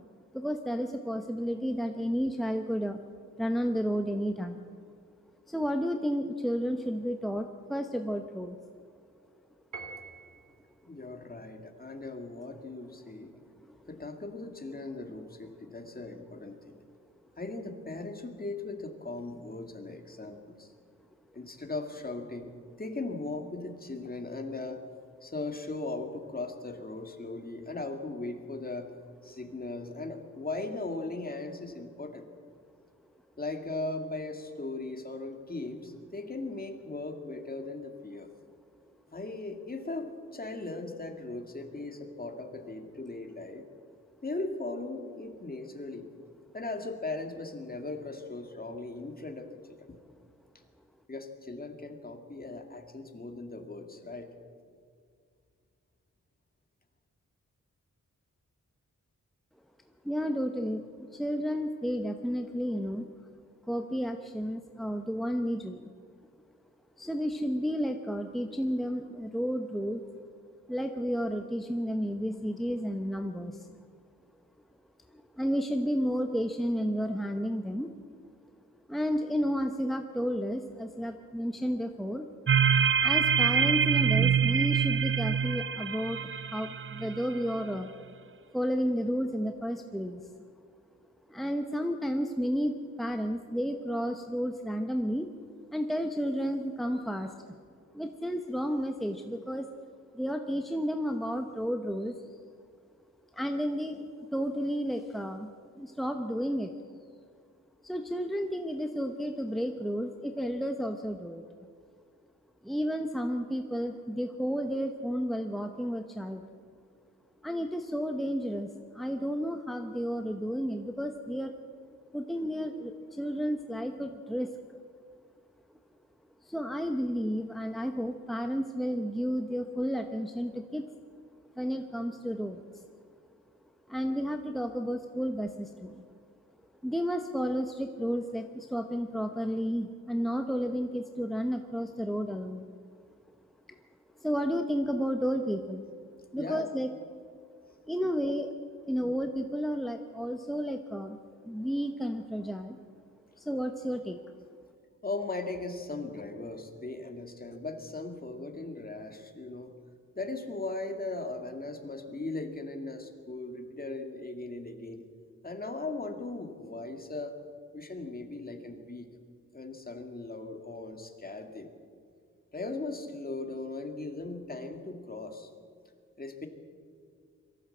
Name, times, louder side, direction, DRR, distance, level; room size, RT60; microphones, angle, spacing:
voice 1, 0.3-3.0 3.4-4.7 5.5-8.6 13.6-13.8 60.0-60.9 61.1-63.0 63.7-65.9 67.0-70.0 70.7-73.7 75.1-77.9 78.9-82.3 83.0-87.9 88.5-90.2 91.3-95.3 95.7-97.5 97.9-99.7 100.1-102.3 103.3-105.5 105.8-106.7 107.8-111.4 112.6-116.5 117.4-121.5 122.1-124.5 126.4-130.8 131.5-132.8 133.9-136.0 136.8-142.6 144.2-145.9 146.3-146.9 147.9-148.5 148.9-151.2 151.4-152.8 153.4-154.2, equal, ahead, 5 dB, 0.9 m, -32 dB
Piano, 9.7-10.6, right 4 dB, 70° right, 2.9 m, -44 dB
voice 2, 10.8-13.3 13.9-16.8 17.4-20.7 21.3-22.5 22.8-24.8 25.2-28.9 29.2-32.3 33.4-38.3 39.1-43.6 44.2-46.1 46.5-50.0 51.1-54.3 146.3-146.7 148.2-148.3 149.0-149.2 155.0-159.7 160.2-165.0 165.4-167.4 167.7-169.1 169.5-171.7 172.5-175.5 176.2-176.5, left 2 dB, 30° left, 5 dB, 2.1 m, -38 dB
sound 1, 82.5-87.3, right 7 dB, 40° right, 0.7 m, -25 dB
23.0 x 14.5 x 7.8 m, 2.1 s
wide cardioid pair, 130°, 31 cm